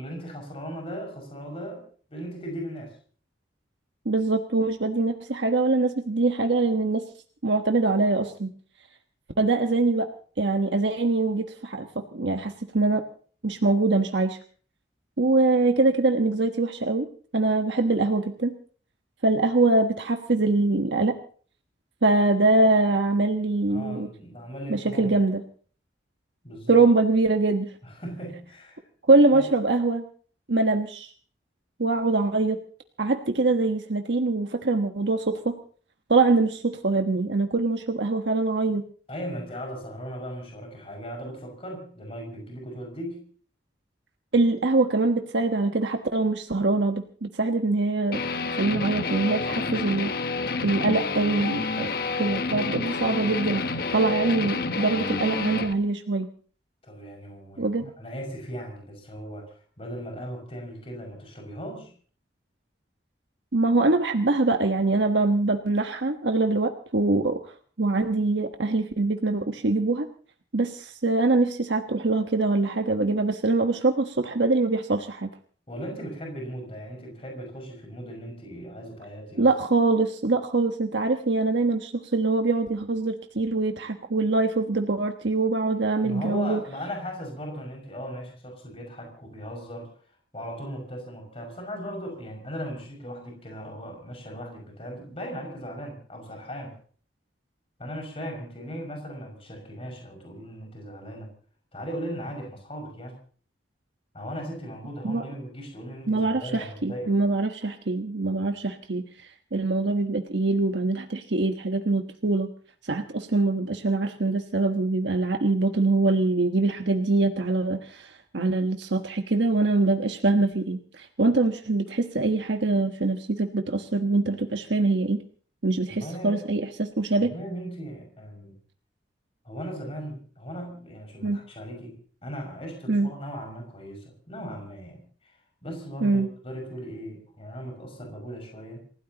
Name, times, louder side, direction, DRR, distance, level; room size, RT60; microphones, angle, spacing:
voice 1, 0.0-1.8 2.1-3.0 23.7-25.2 26.4-26.8 27.8-28.8 29.3-29.5 39.1-43.2 56.8-59.5 59.8-61.9 75.7-79.5 86.0-89.9 90.3-96.8 97.8-101.3 101.7-103.1 104.1-107.1 125.9-126.4 127.1-128.6 129.4-131.9 132.2-138.8, equal, 30° left, 1 dB, 5.9 m, -37 dB
voice 2, 4.0-7.0 7.4-8.5 9.4-10.1 10.4-13.0 13.4-14.4 15.2-17.1 17.3-18.6 19.2-21.1 22.0-24.1 24.7-25.4 26.7-27.7 29.1-30.0 30.5-31.1 31.8-32.6 33.0-35.5 36.1-38.8 44.3-48.2 48.6-50.1 50.6-51.9 52.2-56.3 57.6-57.9 63.5-67.4 67.8-70.1 70.5-75.3 79.4-86.6 105.0-105.2 106.1-112.5 112.8-125.2 125.6-127.3 131.2-131.4 132.9-133.1 136.0-136.3, right 3 dB, 85° right, 5 dB, 1.3 m, -23 dB
Guitar, 48.1-55.7, left 3 dB, 55° left, 1.1 m, -29 dB
28.5 x 16.5 x 2.9 m, 0.44 s
head